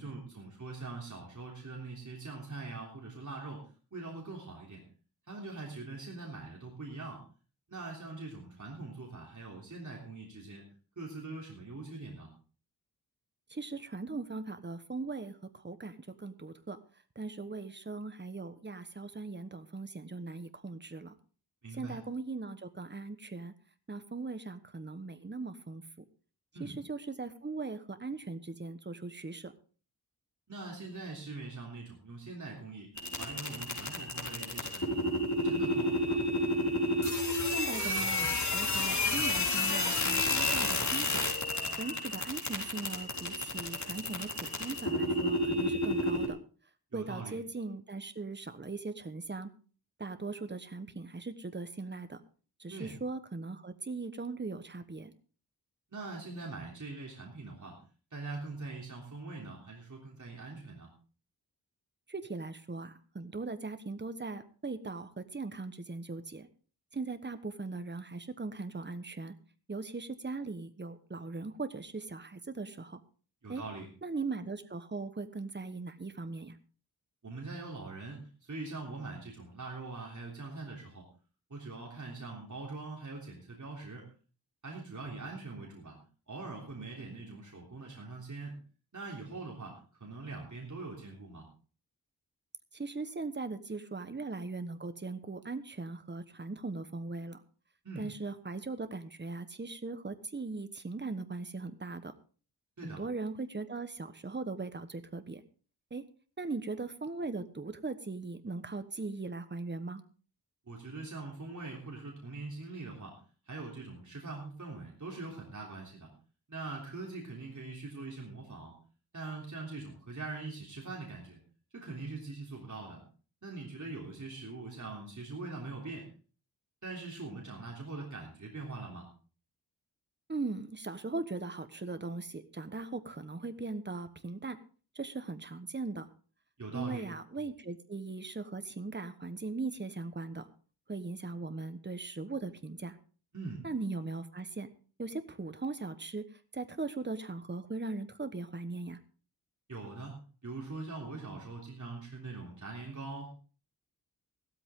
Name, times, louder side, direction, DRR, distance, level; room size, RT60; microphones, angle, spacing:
voice 1, 0.0-3.6 3.9-4.8 5.3-7.2 7.7-10.6 11.0-12.3 21.6-22.0 26.5-26.8 30.5-32.9 33.2-35.0 35.4-36.2 46.9-47.4 52.7-52.9 55.9-57.7 58.1-60.9 73.4-73.9 77.2-81.0 81.5-84.0 84.6-86.0 86.3-88.6 88.9-91.4 97.8-98.1 102.8-103.0 110.7-113.1 113.5-116.1 116.5-118.7 119.1-121.4 121.7-123.0 123.4-126.1 126.8-129.1 136.6-137.1 143.3-143.6 149.7-153.3, right 3 dB, 50° right, -2 dB, 3.4 m, -43 dB
voice 2, 13.5-16.8 17.1-21.1 21.7-23.5 23.9-25.8 26.6-29.5 37.4-41.2 41.8-44.3 44.6-46.4 46.9-49.5 50.0-52.2 52.6-55.1 62.1-66.5 66.9-69.3 69.7-73.0 73.5-73.6 74.0-76.6 92.7-97.4 98.0-102.1 102.8-105.4 105.9-106.0 106.4-110.0 130.3-134.6 134.9-136.0 136.7-140.5 140.9-142.9 143.6-144.7 145.0-146.2 146.5-149.0, right 3 dB, 25° right, 10 dB, 1.2 m, -39 dB
sound 1, 33.0-46.3, left 2 dB, 45° left, 3.9 m, -30 dB
15.0 x 13.5 x 3.7 m, 0.38 s
wide cardioid pair, 90°, 39 cm